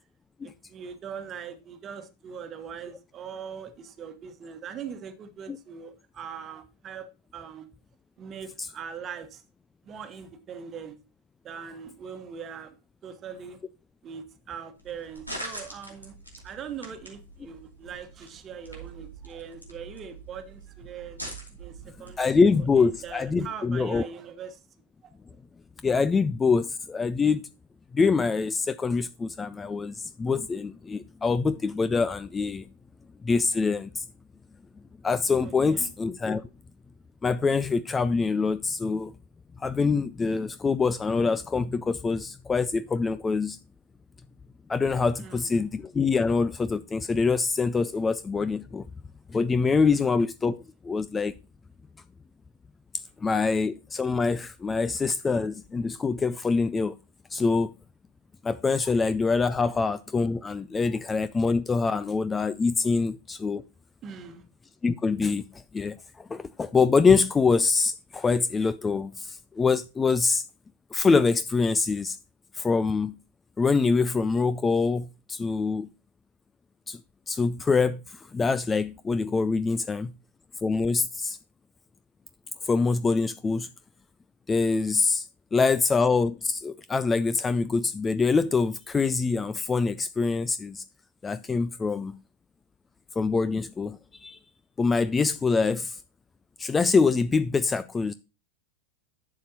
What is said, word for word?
If you don't like, you just do otherwise. All is your business. I think it's a good way to uh, help um, make our lives more independent than when we are totally with our parents. So um, I don't know if you would like to share your own experience. Were you a boarding student in I secondary did school and both. I uh, did how a about lot your of university? yeah, I did both. I did during my secondary school time. I was both in a I was both a boarder and a day student. At some point Okay. in time, my parents were traveling a lot, so having the school bus and all that come pick us was quite a problem because I don't know how to put Mm. it, the key and all sorts of things. So they just sent us over to boarding school. But the main reason why we stopped was like my some of my my sisters in the school kept falling ill. So my parents were like they rather have her at home and let they can like monitor her and all that eating so Mm. it could be yeah. But boarding school was quite a lot of was was full of experiences from running away from roll call to to, to prep. That's like what they call reading time for most for most boarding schools. There's lights out as like the time you go to bed. There are a lot of crazy and fun experiences that came from from boarding school. But my day school life, should I say, was a bit better because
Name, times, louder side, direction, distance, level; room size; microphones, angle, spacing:
voice 1, 0.4-7.7 8.2-9.4 9.8-10.9 11.4-12.8 13.0-13.6 14.0-16.1 16.4-21.2 21.6-24.6 25.0-25.2 35.4-35.9 45.2-45.5 49.8-50.1 58.8-59.0 59.6-59.8 60.9-61.0 64.0-64.5, right 7 dB, 25° right, 1.2 m, -41 dB
sound 1, 14.8-23.5, right 2 dB, 85° left, 2.5 m, -44 dB
voice 2, 22.2-24.0 25.8-27.4 27.9-32.7 33.2-34.0 35.0-36.4 37.2-39.1 39.6-43.6 44.7-48.9 49.3-51.3 53.2-56.9 57.3-57.7 58.4-63.6 64.8-65.4 65.7-70.4 70.9-72.2 72.6-73.2 73.6-75.9 76.9-77.0 77.3-80.1 80.6-81.4 82.6-83.7 84.5-90.8 91.2-92.1 93.2-94.4 94.8-96.0 96.6-98.1, left 4 dB, 15° left, 0.3 m, -25 dB
11.0 x 6.7 x 2.8 m
figure-of-eight pair, 90°, 0 cm